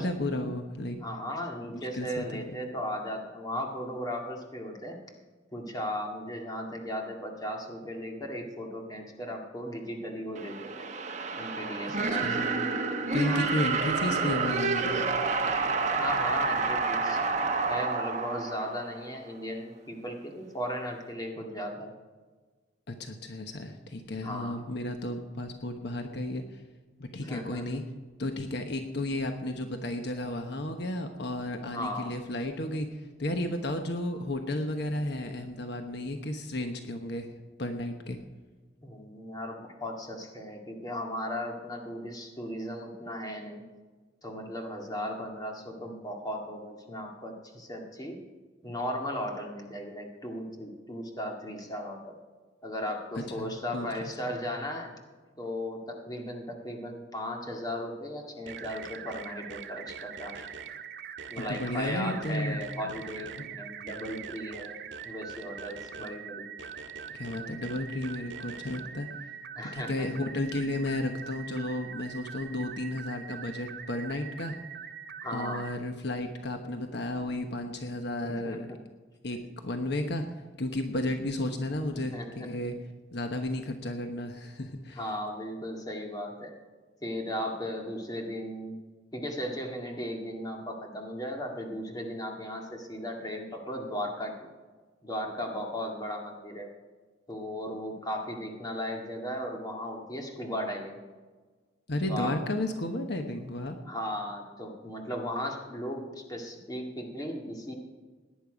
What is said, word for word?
है पूरा वो लाइक हाँ, नीचे स्किल्स से होते हैं। लेते तो आ जाते, वहाँ फोटोग्राफर्स भी होते हैं कुछ। आ, मुझे जहाँ तक याद है पचास रुपए लेकर एक फोटो खींच कर आपको डिजिटली वो देते हैं उनके अच्छा, डीएसएलआर से। तो इनकी कोई एंट्री फीस भी है बनाने की? हाँ हाँ, एंट्री फीस है, मतलब बहुत ज्यादा नहीं है इंडियन पीपल के लिए, फॉरेनर के लिए कुछ ज्यादा है। अच्छा अच्छा, ऐसा है, ठीक है। हाँ हाँ। मेरा तो पासपोर्ट बाहर का ही है, बट ठीक है कोई नहीं। तो ठीक है, एक तो ये आपने जो बताई जगह वहाँ हो गया, और आने के लिए हाँ, फ़्लाइट हो गई। तो यार ये बताओ, जो होटल वगैरह है अहमदाबाद में, ये किस रेंज के होंगे पर नाइट के? हम्म, यार बहुत सस्ते हैं क्योंकि हमारा उतना टूरिस्ट टूरिज्म उतना है नहीं। तो मतलब हजार पंद्रह सौ तो बहुत होगा, उसमें आपको अच्छी से अच्छी नॉर्मल होटल मिल जाएगी, like to three to star three star hotel. अगर आपको अच्छा, four star to five three star star जाना है तो तकरीबन तकरीबन पाँच हजार रुपये या छः हजार रुपये पर नाइट होता है उसका चार्ज। ये तो लाइक बढ़िया है यार, हयात तो है, हॉलीडे एंड डबल ट्री है, वैसे होटल्स बड़ी बड़ी। क्या बात है, डबल ट्री मेरे को अच्छा लगता है। तो ठीक है, होटल के लिए मैं रखता हूँ, चलो मैं सोचता हूँ दो तीन हज़ार का बजट पर नाइट का। हाँ और फ्लाइट का आपने बताया वही पाँच छः हज़ार एक वन वे का, क्योंकि बजट भी सोचना है ना मुझे कि ज़्यादा भी नहीं खर्चा करना। हाँ बिल्कुल सही बात है। फिर आप दूसरे दिन, क्योंकि स्टैच्यू ऑफ यूनिटी एक दिन में आपका खत्म हो जाएगा, फिर दूसरे दिन आप यहाँ से सीधा ट्रेन पकड़ो द्वारका की। द्वारका बहुत बड़ा मंदिर है, तो और वो काफी देखने लायक जगह है, और वहाँ होती है स्कूबा डाइविंग। अरे तो आप, द्वारका में स्कूबा डाइविंग, वाह। हाँ तो मतलब वहाँ लोग स्पेसिफिकली इसी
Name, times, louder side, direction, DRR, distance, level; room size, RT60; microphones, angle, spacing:
voice 1, 0.0-1.0 1.7-2.6 11.8-12.5 13.1-15.1 22.9-26.6 27.0-27.8 28.2-37.3 37.6-38.2 53.1-53.9 54.3-54.4 61.3-62.6 63.4-63.6 67.1-69.1 69.7-74.5 75.3-78.7 79.2-80.2 80.6-82.7 83.1-85.1 101.9-103.8, left 1 dB, 65° left, 5 dB, 1.1 m, -33 dB
voice 2, 1.0-5.0 5.5-10.9 11.4-12.5 13.2-13.5 16.0-17.2 17.7-21.9 24.2-24.6 27.2-27.6 31.7-32.1 38.8-43.6 44.2-48.2 48.6-52.2 52.6-54.9 55.4-60.5 61.3-64.8 65.0-66.5 69.6-70.1 75.2-75.6 78.2-78.8 81.9-82.5 85.0-86.5 87.0-88.8 89.1-94.3 95.0-96.7 97.3-101.0 102.1-102.4 103.8-107.7, equal, 20° left, 1 dB, 2.0 m, -36 dB
Manic evil laugh, 10.3-19.2, right 4 dB, 40° right, 1.3 m, -29 dB
sound 1, 58.5-75.7, right 8 dB, 55° right, 0.9 m, -43 dB
sound 2, 58.5-60.7 61.2-63.4 63.9-66.1 66.6-68.8, right 3 dB, 80° right, 1.4 m, -47 dB
17.5 x 10.5 x 5.1 m, 1.4 s
head